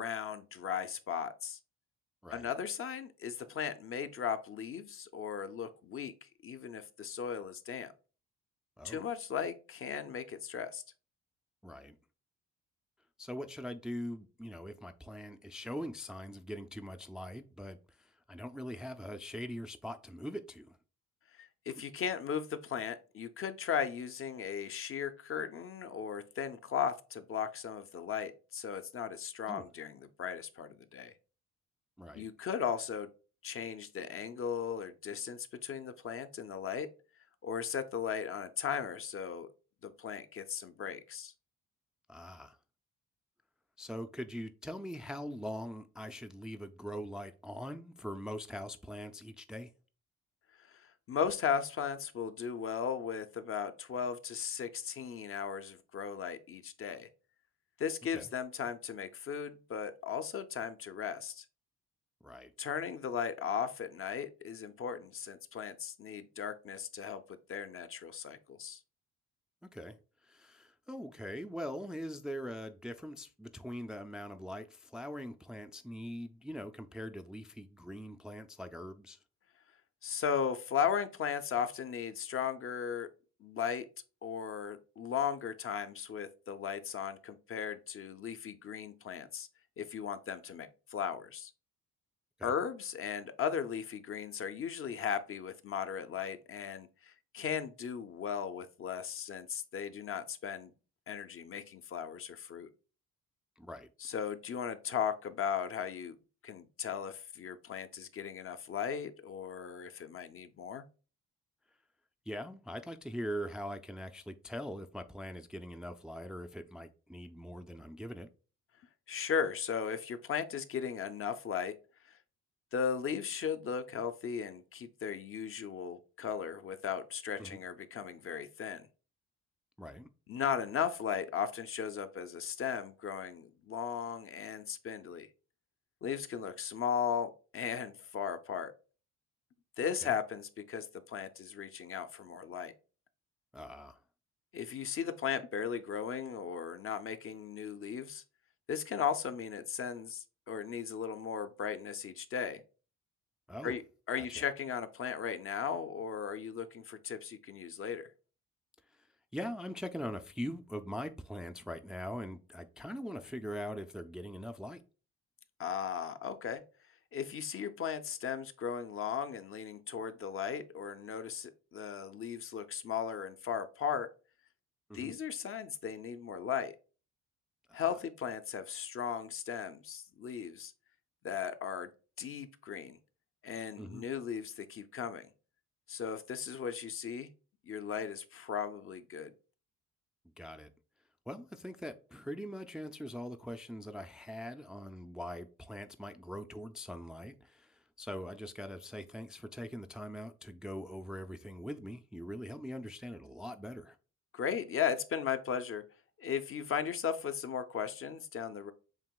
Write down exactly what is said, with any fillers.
brown, dry spots. Right. Another sign is the plant may drop leaves or look weak even if the soil is damp. Too Oh, much light can make it stressed. right. So what should I do, you know, if my plant is showing signs of getting too much light, but I don't really have a shadier spot to move it to? If you can't move the plant, you could try using a sheer curtain or thin cloth to block some of the light so it's not as strong Oh, during the brightest part of the day. right. You could also change the angle or distance between the plant and the light, or set the light on a timer so the plant gets some breaks. Ah. So could you tell me how long I should leave a grow light on for most house plants each day? Most houseplants will do well with about twelve to sixteen hours of grow light each day. This gives Okay. them time to make food, but also time to rest. Right. Turning the light off at night is important since plants need darkness to help with their natural cycles. Okay. Okay. Well, is there a difference between the amount of light flowering plants need, you know, compared to leafy green plants like herbs? So, flowering plants often need stronger light or longer times with the lights on compared to leafy green plants if you want them to make flowers. Okay. Herbs and other leafy greens are usually happy with moderate light and can do well with less since they do not spend energy making flowers or fruit. Right. So, do you want to talk about how you can tell if your plant is getting enough light or if it might need more? Yeah, I'd like to hear how I can actually tell if my plant is getting enough light or if it might need more than I'm giving it. Sure. So, if your plant is getting enough light, the leaves should look healthy and keep their usual color without Mhm. stretching or becoming very thin. Right. Not enough light often shows up as a stem growing long and spindly. Leaves can look small and far apart. This Okay. happens because the plant is reaching out for more light. Uh, If you see the plant barely growing or not making new leaves, this can also mean it sends or needs a little more brightness each day. Are oh, you, are you gotcha. checking on a plant right now or are you looking for tips you can use later? Yeah, I'm checking on a few of my plants right now, and I kind of want to figure out if they're getting enough light. Ah, okay. If you see your plant's stems growing long and leaning toward the light, or notice it- the leaves look smaller and far apart, Hmm. these are signs they need more light. Uh, Healthy plants have strong stems, leaves that are deep green, and hmm. new leaves that keep coming. So if this is what you see, your light is probably good. Got it. Well, I think that pretty much answers all the questions that I had on why plants might grow towards sunlight. So I just got to say thanks for taking the time out to go over everything with me. You really helped me understand it a lot better. Great. Yeah, it's been my pleasure. If you find yourself with some more questions down the road,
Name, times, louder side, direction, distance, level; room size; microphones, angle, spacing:
voice 1, 0.0-1.6 2.3-7.9 8.8-10.8 21.4-31.1 32.1-33.1 33.4-36.9 37.4-39.5 39.8-41.3 51.1-57.1 57.8-61.4 62.6-67.2 67.5-68.8 80.0-83.1 83.4-83.9 84.2-89.5 89.8-91.5 92.4-100.7 101.1-102.7 104.0-106.2 106.4-110.8 119.1-121.8 122.7-128.9 130.3-135.3 136.0-138.7 139.8-142.7 144.5-148.2 148.7-152.6 153.6-153.8 154.1-158.1 165.6-166.6 167.1-174.1 174.9-176.7 177.7-180.7 181.2-181.9 182.2-183.0 183.4-185.3 185.9-187.3 187.7-189.3 204.3-205.8 206.2-208.7, left 7 dB, 45° left, 0.6 m, -37 dB
voice 2, 11.6-12.0 13.2-20.8 29.5-29.7 32.0-32.3 42.1-42.6 43.8-49.7 58.1-58.3 62.2-62.5 69.7-70.0 70.2-79.2 92.4-92.5 103.6-103.9 112.3-118.3 127.4-127.6 129.8-130.1 139.8-140.1 143.5-144.0 153.5-153.7 154.1-154.4 158.9-159.1 159.3-164.8 174.9-175.1 177.7-177.8 183.8-184.0 190.4-190.7 191.3-204.0, equal, ahead, 0.3 m, -42 dB
7.3 x 2.9 x 2.3 m
cardioid pair, 90°, 30 cm